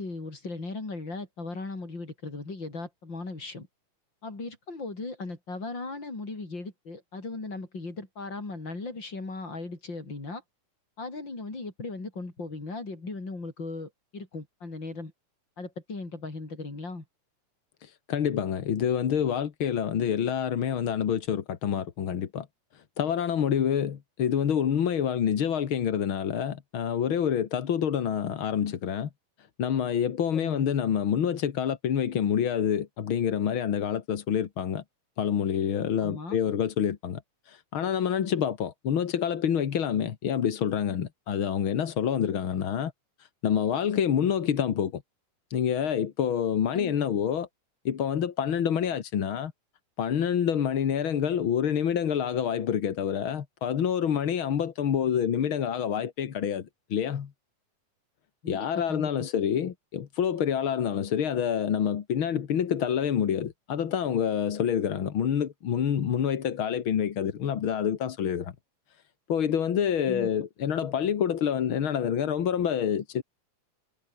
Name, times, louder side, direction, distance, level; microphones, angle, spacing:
voice 1, 0.0-3.7 4.2-10.4 11.0-15.1 15.6-17.0 30.3-30.7 36.0-36.4 46.7-47.1 58.4-59.3 70.1-70.3, left 3 dB, 35° left, 6.2 m, -37 dB
voice 2, 17.8-22.5 22.7-29.1 29.6-34.8 35.2-37.2 37.5-42.9 43.2-45.0 45.5-47.5 47.9-49.5 50.0-57.3 58.5-68.5 69.3-73.2, left 8 dB, 50° left, 1.9 m, -27 dB
omnidirectional pair, 3.7 m